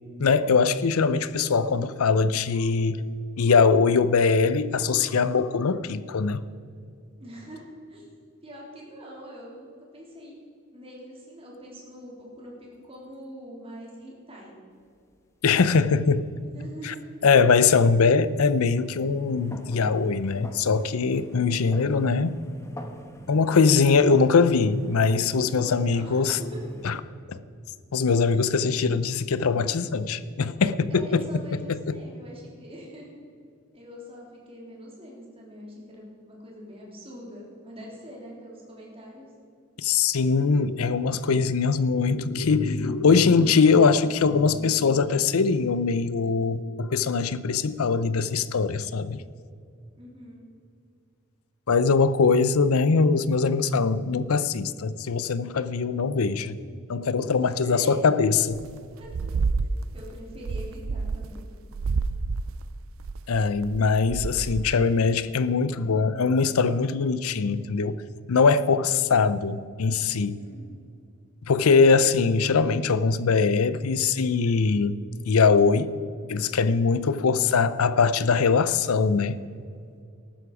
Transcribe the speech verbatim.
Né, eu acho que geralmente o pessoal quando fala de Yaoi ou B L associa a Boku no Pico, né? Pior que não, eu nunca pensei neles assim, não. Eu penso no Boku no Pico como mais hentai. É, vai ser um B, é meio que um Yaoi, né? Só que um gênero, né? É uma coisinha eu nunca vi, mas os meus amigos, os meus amigos que assistiram disse que é traumatizante. É, eu só vejo os memes, eu achei que. Eu só fiquei vendo os memes também, eu achei que era uma coisa bem absurda. Mas deve ser, né? Pelos comentários. Sim, é umas coisinhas muito que hoje em dia eu acho que algumas pessoas até seriam meio o personagem principal ali dessa história, sabe? Uhum. Mas é uma coisa, né? Os meus amigos falam, nunca assista. Se você nunca viu, não veja. Não quero traumatizar sua É, cabeça. eu preferi evitar também. Ai, mas, assim, Cherry Magic é muito bom. É uma história muito bonitinha, entendeu? Não é forçado em si. Porque, assim, geralmente alguns B Ls e Yaoi, eles querem muito forçar a parte da relação, né?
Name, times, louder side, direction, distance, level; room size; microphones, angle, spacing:
voice 1, 0.2-3.1 3.4-6.5 15.4-16.3 16.9-17.0 17.2-22.4 23.3-26.4 26.8-26.9 27.3-27.4 27.9-31.2 31.7-31.9 39.8-49.2 51.7-56.6 56.9-58.6 63.3-68.0 68.3-70.4 71.4-75.0 75.3-76.0 76.3-79.4, left 5 dB, 85° left, 0.6 m, -22 dB
voice 2, 7.2-8.1 8.4-10.4 10.7-14.5 16.5-17.1 21.3-21.6 25.4-26.6 30.9-33.1 33.7-39.3 49.9-50.4 57.1-58.0 59.0-59.1 59.9-61.5 70.4-70.8, equal, 25° right, 3.5 m, -43 dB
sound 1, 15.1-15.2 15.4-15.7 16.0-16.1 16.3-16.4 18.2-27.0, left 1 dB, 15° left, 1.0 m, -46 dB
sound 2, 58.5-58.8 59.0-60.0 60.3-61.5 61.7-64.9, right 4 dB, 65° right, 0.4 m, -29 dB
14.0 x 12.0 x 4.9 m
head